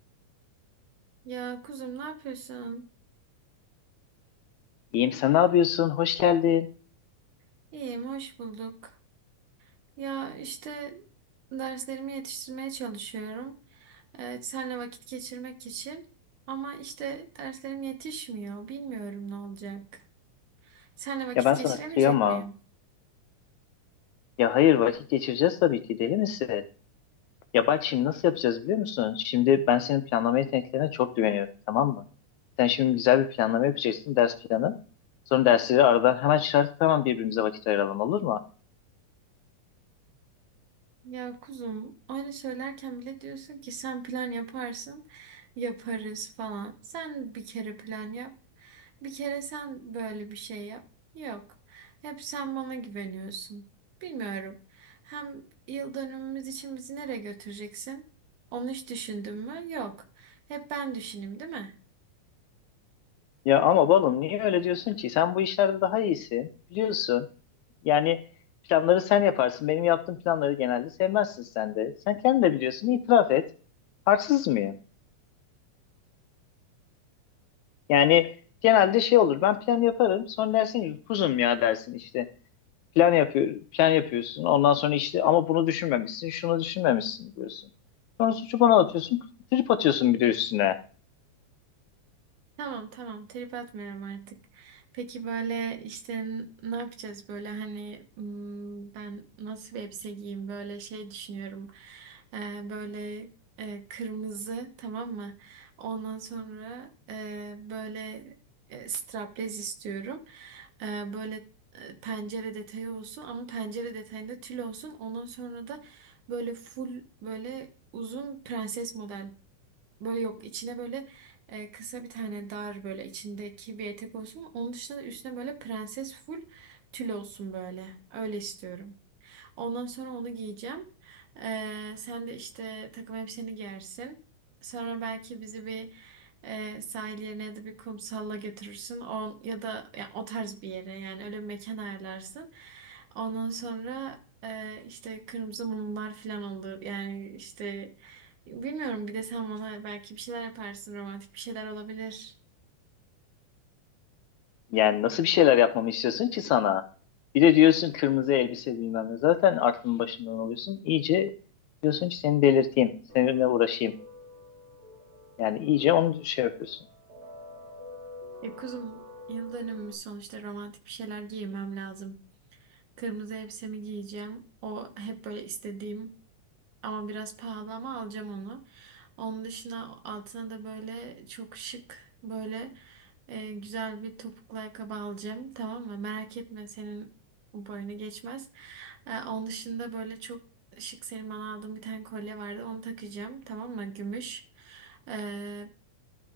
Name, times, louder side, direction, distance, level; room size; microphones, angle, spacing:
voice 1, 1.2-2.9 7.7-9.0 10.0-11.1 11.5-16.1 16.5-20.0 20.6-22.5 41.0-48.3 48.6-50.8 51.1-51.4 51.7-53.7 54.0-58.0 58.5-61.8 92.6-103.3 103.6-108.4 108.7-111.4 111.7-119.3 120.0-134.2 134.6-152.3 168.4-169.0 169.3-172.2 172.6-176.1 176.8-187.1 187.5-190.4 190.8-195.7, right 5 dB, 80° right, 2.6 m, -37 dB
voice 2, 4.9-6.7 21.4-22.4 24.4-26.6 27.5-32.0 32.6-34.7 35.3-38.4 63.5-67.3 67.9-68.2 68.7-73.4 74.1-74.8 77.9-78.3 78.6-82.3 83.0-87.6 88.2-89.2 89.5-90.8 154.7-156.8 157.4-161.3 161.8-163.9 165.4-166.8, left 11 dB, 80° left, 2.0 m, -23 dB
sound 1, 163.1-169.9, left 2 dB, 50° right, 2.5 m, -48 dB
13.0 x 5.2 x 3.6 m
omnidirectional pair, 3.5 m